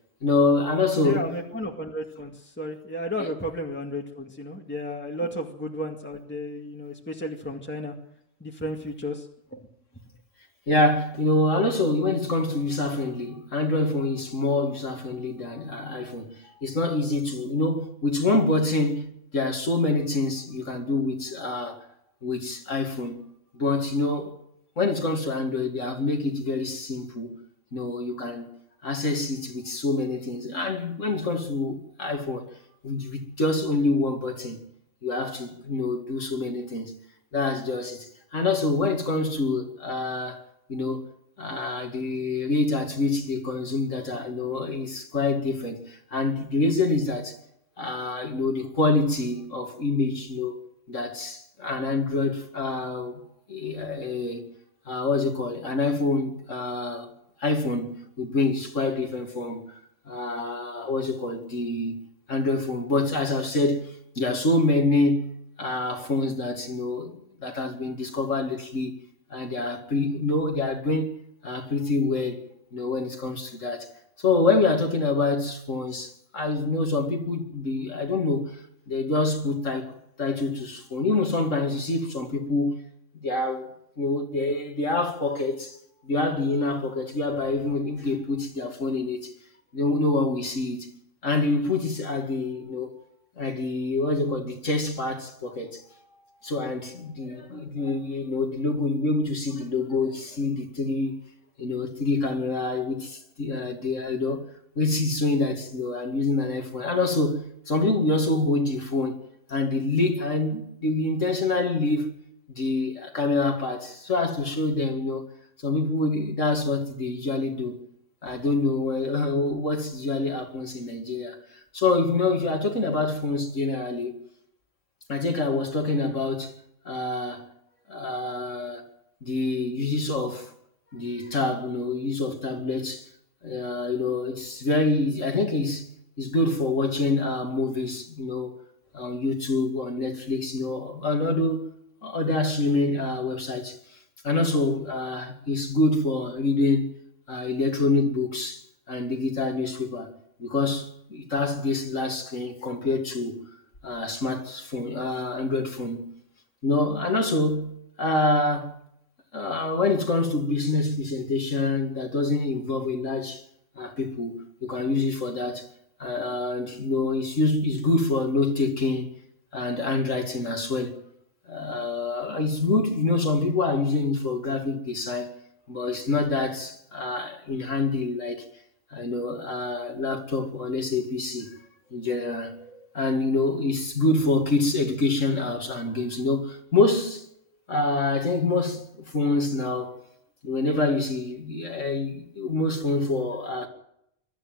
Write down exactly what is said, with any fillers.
You know, and Yeah, also, I'm a fan of Android phones. Sorry. Yeah, I don't have a problem with Android phones. You know, there are a lot of good ones out there, you know, especially from China, different features. yeah, you know, and also when it comes to user friendly, Android phone is more user friendly than uh, iPhone. It's not easy to, you know, with one button, there are so many things you can do with uh with iPhone. But you know, when it comes to Android, they have make it very simple. You know, you can access it with so many things. And when it comes to iPhone, with, with just only one button, you have to, you know, do so many things. That's just it. And also when it comes to uh you know uh, the rate at which they consume data, you know, is quite different. And the reason is that uh, you know the quality of image, you know, that an Android uh, a, uh, what's it called, an iPhone uh, iPhone will bring is quite different from uh, what's it called, the Android phone. But as I've said, there are so many uh, phones that you know that has been discovered lately, and they are pre you know they are doing uh, pretty well, you know, when it comes to that. So when we are talking about phones, I know some people, they, I don't know, they just put type title to phone. Even sometimes you see some people, they are, you know, they they have pockets, they have the inner pocket whereby even if they put their phone in it, no no one will see it, and they will put it at the, you know, at the, what's it called, the chest part pocket. So and the, the you know the logo, you'll be able to see the logo, see the three, you know, three camera which the, uh, the uh, you know, which is showing that, you know, I'm using an iPhone. And also some people will also hold the phone and they leave, and they will intentionally leave the camera part so as to show them, you know, some people will- that's what they usually do. I don't know what, what usually happens in Nigeria. So if you know, if you are talking about phones generally, I think I was talking about uh, uh, the uses of the tab, you know, use of tablets. Uh, you know, it's very easy. I think it's it's good for watching uh, movies, you know, on YouTube, on Netflix, you know, and other other streaming uh, websites. And also, uh, it's good for reading uh, electronic books and digital newspaper because it has this large screen compared to uh, smartphone, uh, Android phone. You know, and also uh, uh, when it comes to business presentation that doesn't involve a large uh, people, you can use it for that. And you know, it's used, it's good for note taking and handwriting as well. Uh, it's good, you know, some people are using it for graphic design, but it's not that uh, in handy like, I know, uh, laptop or let's say P C in general. And you know, it's good for kids' education apps and games. You know, most uh, I think most phones now, whenever you see uh, most phone for uh,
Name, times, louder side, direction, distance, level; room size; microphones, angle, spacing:
voice 1, 0.2-1.2 3.2-3.3 10.7-19.1 19.3-21.8 22.2-23.3 23.5-24.3 24.8-27.4 27.7-28.5 28.8-32.5 32.8-34.6 35.0-36.9 37.3-41.1 41.4-47.4 47.8-50.6 50.9-53.2 53.5-54.5 54.9-57.1 57.4-59.7 60.1-65.3 65.6-68.9 69.3-71.1 71.4-72.4 72.7-73.9 74.2-82.8 83.1-83.7 84.0-85.8 86.0-89.3 89.7-90.9 91.2-92.9 93.4-95.8 96.4-101.1 101.6-104.4 104.8-109.2 109.5-112.1 112.6-115.2 115.6-117.8 118.2-124.1 125.1-126.5 126.8-127.5 127.9-128.8 129.2-130.5 130.9-133.1 133.4-135.9 136.2-138.5 138.9-141.6 142.0-143.8 144.2-146.9 147.3-150.1 150.4-153.4 153.8-156.1 156.6-157.7 158.0-158.7 159.3-163.4 163.8-165.7 166.0-169.1 169.5-171.0 171.5-175.3 175.7-178.4 178.9-181.5 181.9-187.2 187.7-190.0 190.4-193.7, left 2 dB, 75° left, 2.7 m, -26 dB
voice 2, 1.0-7.9 8.4-9.3 9.5-9.6, left 1 dB, 10° left, 2.1 m, -33 dB
22.5 x 13.0 x 9.1 m
omnidirectional pair, 1.3 m